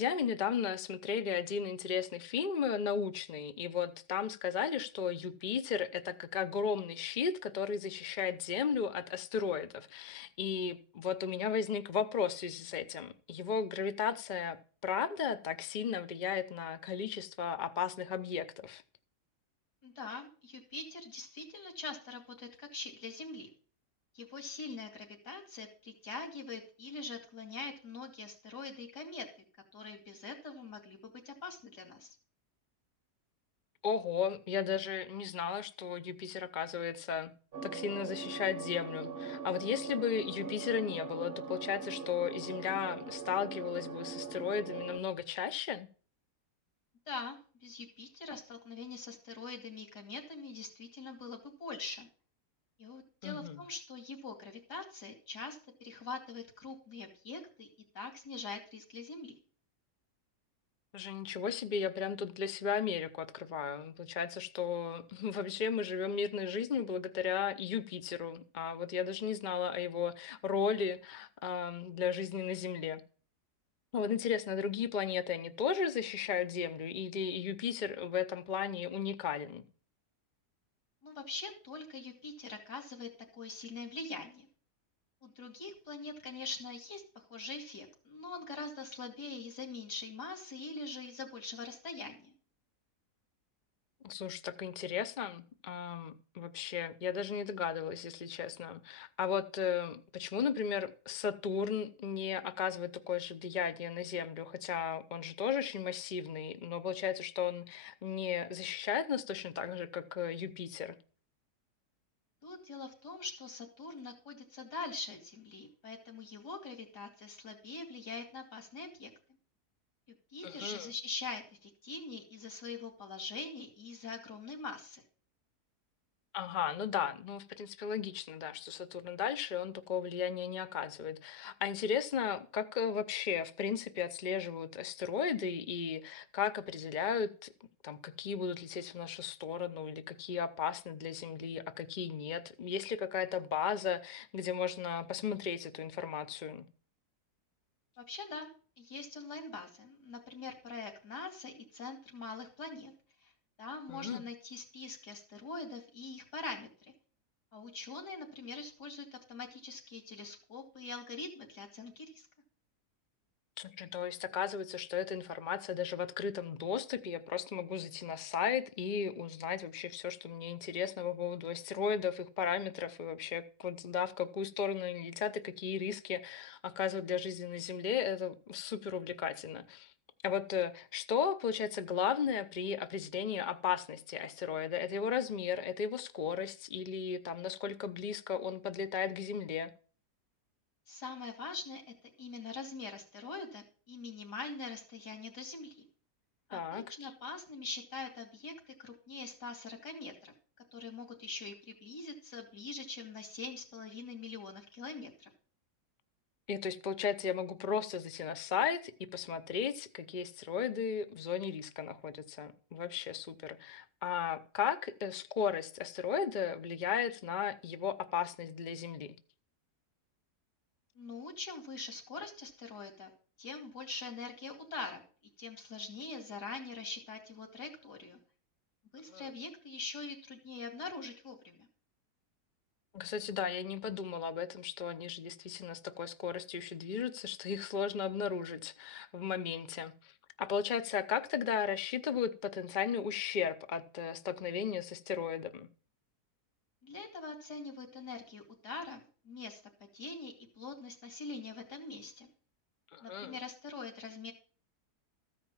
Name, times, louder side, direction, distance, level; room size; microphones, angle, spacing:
voice 1, 0.0-14.6 14.8-18.8 33.8-37.3 37.6-45.9 53.2-53.6 60.9-73.0 73.9-79.6 94.0-111.0 120.4-120.9 126.3-137.5 137.8-146.7 153.9-154.2 163.6-179.9 180.2-189.7 196.5-197.1 206.5-219.2 229.1-229.3 232.9-240.1 240.4-245.7 252.9-253.4, left 7 dB, 50° left, 0.5 m, -35 dB
voice 2, 19.8-23.5 24.1-29.3 29.7-32.2 47.1-52.1 52.8-57.7 57.9-59.4 81.0-84.5 85.2-92.3 112.4-119.1 120.3-125.0 148.0-148.5 148.8-152.9 153.2-153.3 153.6-156.9 157.5-162.3 190.9-191.8 192.2-195.9 196.5-200.3 200.7-205.3 221.0-223.1 223.4-225.0 225.4-228.2 228.9-231.7 246.8-252.3 253.0-254.3, left 4 dB, 85° left, 3.1 m, -44 dB
sound 1, 37.5-45.0, right 6 dB, 40° right, 1.0 m, -42 dB
14.0 x 5.1 x 7.1 m
omnidirectional pair, 1.7 m